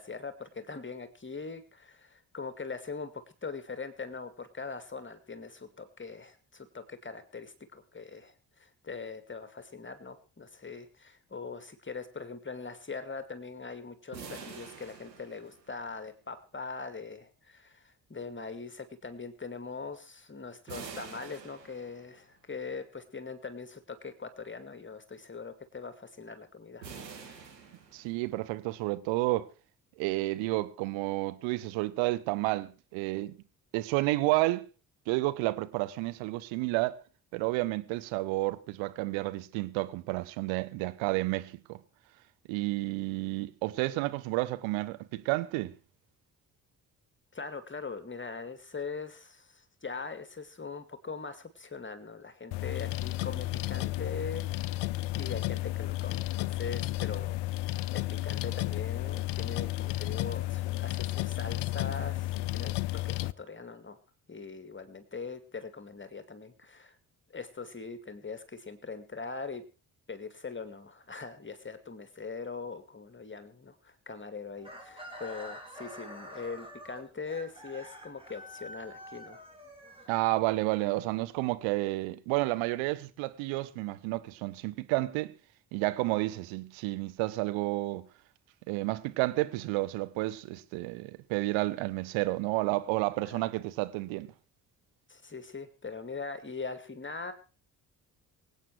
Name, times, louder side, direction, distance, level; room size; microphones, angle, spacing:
voice 1, 0.0-26.9 47.3-54.5 55.1-64.0 64.3-67.0 67.3-69.6 70.1-79.4 93.2-93.4 95.1-97.3, left 4 dB, 25° left, 2.2 m, -41 dB
sound 1, 14.1-16.0 20.7-22.3 26.8-28.5, right 5 dB, 90° right, 2.2 m, -46 dB
voice 2, 27.9-29.5 30.0-33.4 33.7-34.7 35.1-37.0 37.3-41.8 42.5-45.7 80.1-85.3 85.7-88.1 88.7-94.3, right 20 dB, 65° right, 1.2 m, -31 dB
sound 2, 52.5-63.3, left 18 dB, 60° left, 0.7 m, -32 dB
Chicken rooster, 74.6-80.6, equal, 10° right, 5.3 m, -47 dB
24.0 x 8.8 x 4.7 m
figure-of-eight pair, 40°, 49 cm